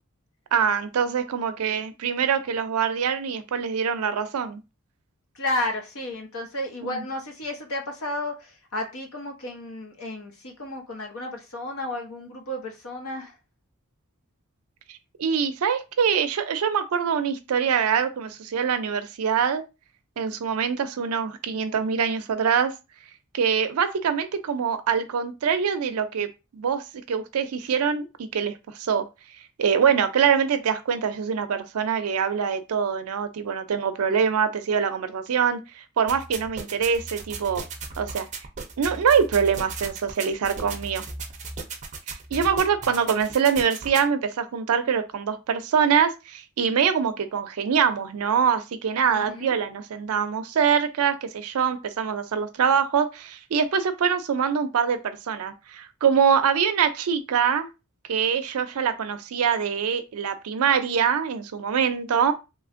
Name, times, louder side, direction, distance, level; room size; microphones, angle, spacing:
voice 1, 0.5-4.6 6.8-7.0 14.9-19.6 20.2-22.7 23.3-29.1 29.6-37.6 38.0-38.3 38.8-41.0 42.1-57.7 58.1-62.3, right 7 dB, 90° right, 0.4 m, -24 dB
voice 2, 5.3-13.3 34.1-34.2 49.1-49.5, left 1 dB, 70° left, 0.8 m, -32 dB
sound 1, 36.1-44.1, right 4 dB, 35° right, 0.5 m, -37 dB
3.1 x 2.4 x 2.5 m
head